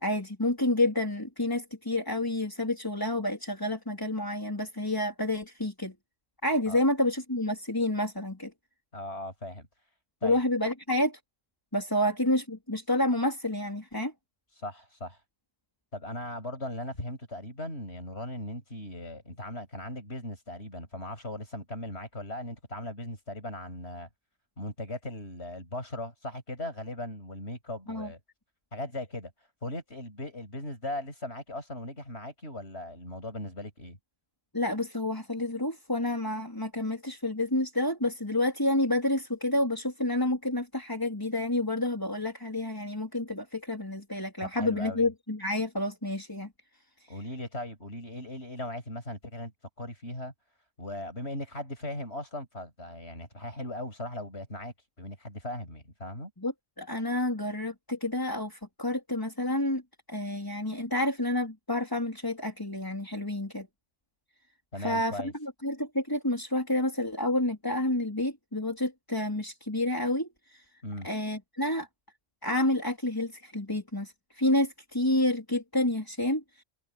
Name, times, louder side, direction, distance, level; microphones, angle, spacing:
voice 1, 0.0-5.9 6.4-8.5 10.2-11.2 11.7-14.1 27.9-28.1 34.5-46.5 47.1-47.2 56.4-59.8 60.1-63.7 64.8-70.6 71.0-71.9 72.4-76.6, left 1 dB, 15° left, 4.1 m, -29 dB
voice 2, 8.9-9.7 10.2-10.4 14.5-15.2 15.9-24.1 24.6-28.2 28.7-34.0 44.5-45.1 47.1-49.5 49.8-50.3 50.8-56.3 64.7-65.3 70.8-71.1, left 1 dB, 60° left, 7.9 m, -38 dB
omnidirectional pair, 1.3 m